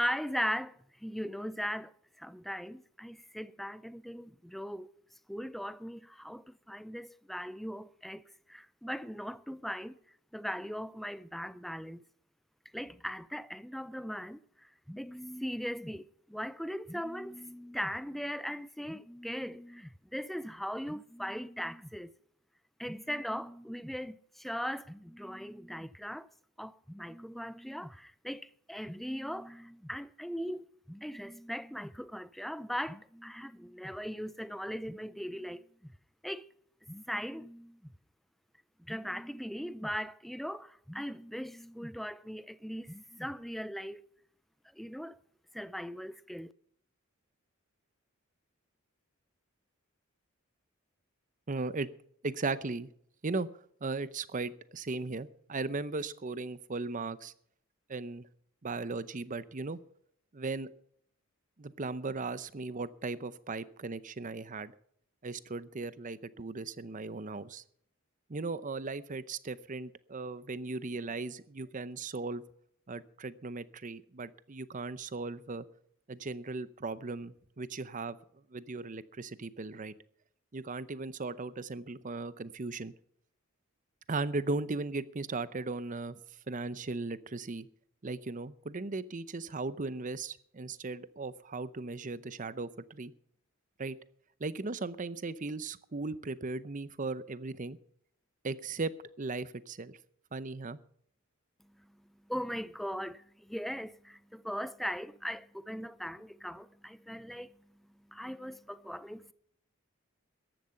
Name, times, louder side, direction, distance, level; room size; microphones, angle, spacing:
voice 1, 0.0-4.9 5.3-10.0 10.3-12.0 12.7-22.1 22.8-26.3 26.6-35.9 36.2-36.5 36.9-37.9 38.8-44.0 44.7-45.2 45.5-46.5 101.6-109.3, equal, ahead, 0.4 m, -39 dB
voice 2, 51.5-51.9 52.2-52.9 53.2-53.5 53.8-57.3 57.9-58.2 58.6-59.8 60.3-60.7 61.6-64.7 65.2-67.6 68.3-72.4 72.9-75.6 76.1-78.2 78.5-79.9 80.5-82.9 84.1-86.1 86.5-87.7 88.0-93.1 93.8-94.0 94.4-97.8 98.4-98.9 99.2-100.0 100.3-100.8, right 3 dB, 40° right, 0.7 m, -37 dB
14.0 x 11.0 x 5.6 m
head